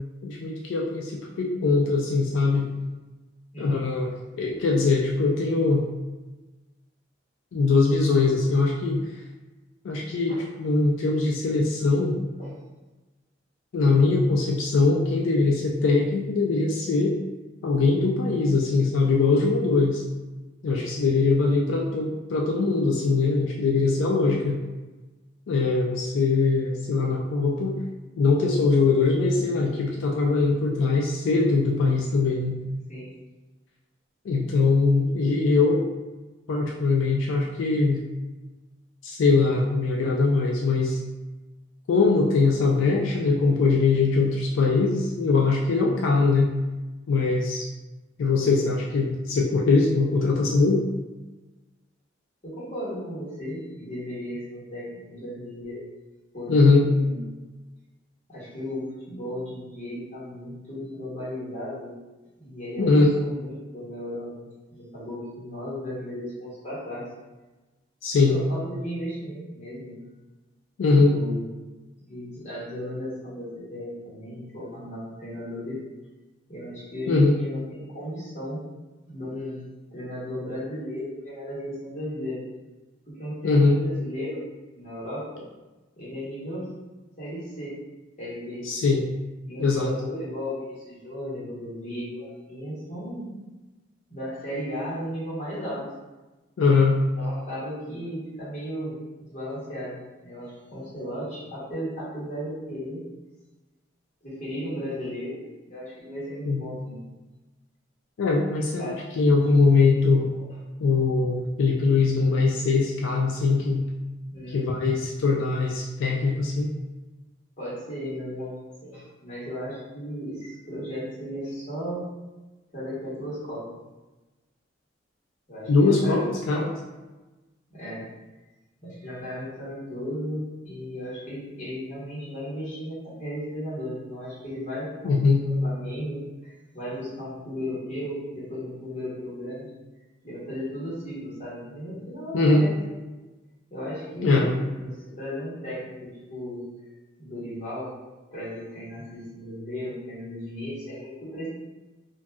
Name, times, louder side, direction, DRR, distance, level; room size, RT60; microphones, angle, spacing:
voice 1, 0.2-2.7 3.6-5.9 7.5-9.1 9.8-12.2 13.7-17.2 17.6-20.0 20.6-24.6 25.5-27.8 28.2-32.6 34.3-35.8 36.5-38.0 39.0-41.0 41.9-46.5 47.1-47.7 48.2-50.9 56.5-56.9 62.8-63.1 68.0-68.4 70.8-71.1 77.1-77.3 83.4-83.8 88.6-89.0 89.6-89.9 96.6-97.0 106.5-106.6 108.2-110.3 110.8-113.8 114.5-116.7 125.7-126.7 135.0-135.5 142.3-142.7 144.2-144.5, left 3 dB, 85° left, -1 dB, 0.3 m, -22 dB
voice 2, 3.5-3.9 10.3-10.4 12.4-12.5 21.0-21.2 32.9-33.1 52.4-55.8 56.3-57.2 58.3-61.9 62.4-64.3 64.7-67.1 68.2-70.0 71.1-71.5 72.1-75.8 76.5-78.6 79.1-79.6 79.9-82.4 83.1-84.4 84.7-85.4 86.0-86.7 87.2-87.7 88.2-88.7 89.5-93.3 94.1-95.9 97.2-103.0 104.2-105.4 105.7-107.0 108.8-109.0 114.3-114.7 117.6-122.1 122.7-123.7 125.5-126.6 127.7-128.1 128.8-139.6 140.2-142.7 143.7-146.6 147.2-147.9 148.3-151.5, equal, 40° left, -9 dB, 1.3 m, -35 dB
2.6 x 2.3 x 3.3 m, 1.2 s
head